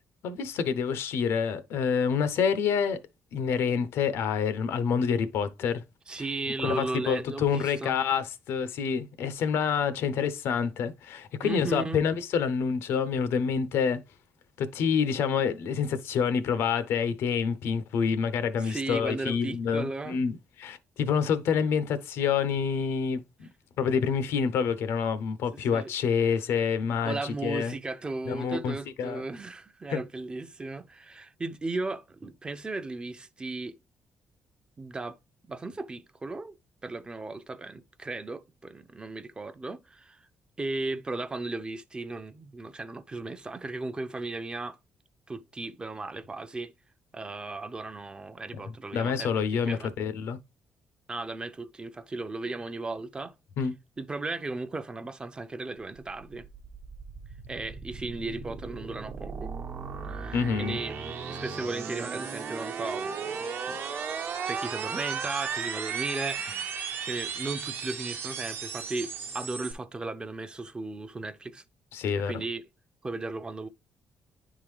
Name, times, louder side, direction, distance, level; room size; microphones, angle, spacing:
voice 1, 0.2-3.0 3.3-5.8 6.6-14.0 14.6-23.2 23.8-27.2 27.4-27.8 28.3-29.2 29.9-30.0 48.9-50.4 53.6-53.7 60.3-60.8 71.9-72.3, left 6 dB, 85° left, 0.7 m, -27 dB
voice 2, 6.1-8.0 11.4-12.0 18.6-20.3 25.7-25.9 27.0-33.7 34.8-35.2 35.4-36.5 36.8-40.2 40.6-44.8 45.3-46.7 47.1-49.9 51.1-53.3 54.0-56.5 57.5-59.5 60.1-60.9 61.3-63.8 64.5-71.6 72.2-72.6 73.0-73.7, right 3 dB, 20° right, 0.6 m, -36 dB
sound 1, 56.0-69.7, right 6 dB, 60° right, 1.0 m, -36 dB
9.6 x 3.7 x 3.2 m
cardioid pair, 105°, 4 cm